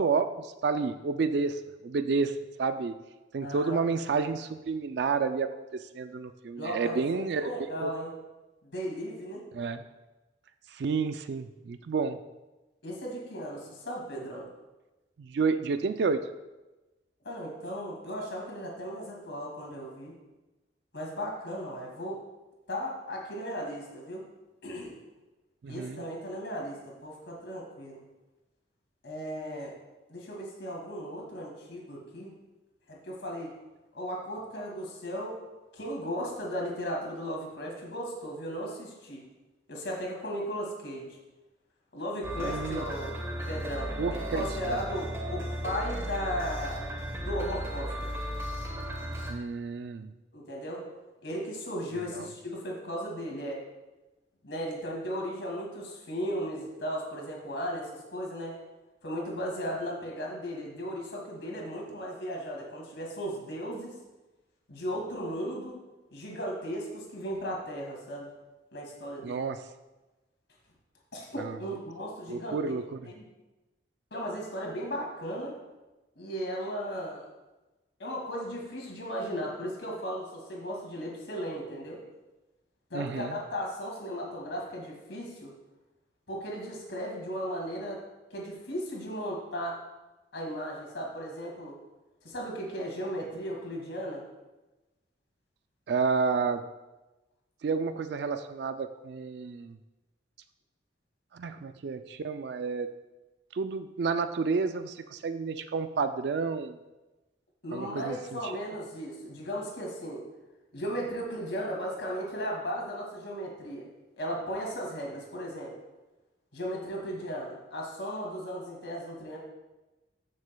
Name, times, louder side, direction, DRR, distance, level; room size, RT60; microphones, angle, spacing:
voice 1, 0.0-3.0 3.3-7.5 7.8-7.9 9.5-9.8 10.7-12.2 15.2-16.3 25.6-26.0 42.4-42.8 44.0-44.8 49.3-50.1 52.1-52.3 69.2-69.7 71.4-71.6 72.3-73.1 82.9-83.4 95.9-96.7 97.6-99.8 101.3-102.9 103.5-106.8 107.7-108.5, right 4 dB, 65° right, 10 dB, 0.3 m, -30 dB
voice 2, 3.4-3.8 6.5-7.0 7.4-8.1 8.6-9.4 12.8-14.5 17.2-20.2 20.9-22.2 22.7-24.2 24.6-25.0 25.7-28.0 29.0-29.7 30.1-32.3 32.9-33.5 33.9-35.4 35.7-39.2 39.7-41.1 41.9-43.2 43.5-46.9 47.2-48.1 50.3-50.8 51.2-53.6 54.4-58.6 59.0-64.0 64.7-65.8 66.1-68.3 68.7-69.4 71.1-72.6 73.0-73.2 74.1-75.6 76.2-77.2 78.0-82.0 82.9-85.5 86.3-88.0 88.3-89.8 90.3-91.7 92.2-94.2 107.6-110.2 110.7-113.9 114.2-115.7 116.5-119.4, equal, 75° left, -2 dB, 2.2 m, -36 dB
sound 1, 42.2-49.3, equal, 15° right, 1.0 m, -35 dB
14.0 x 6.4 x 2.3 m, 1.1 s
head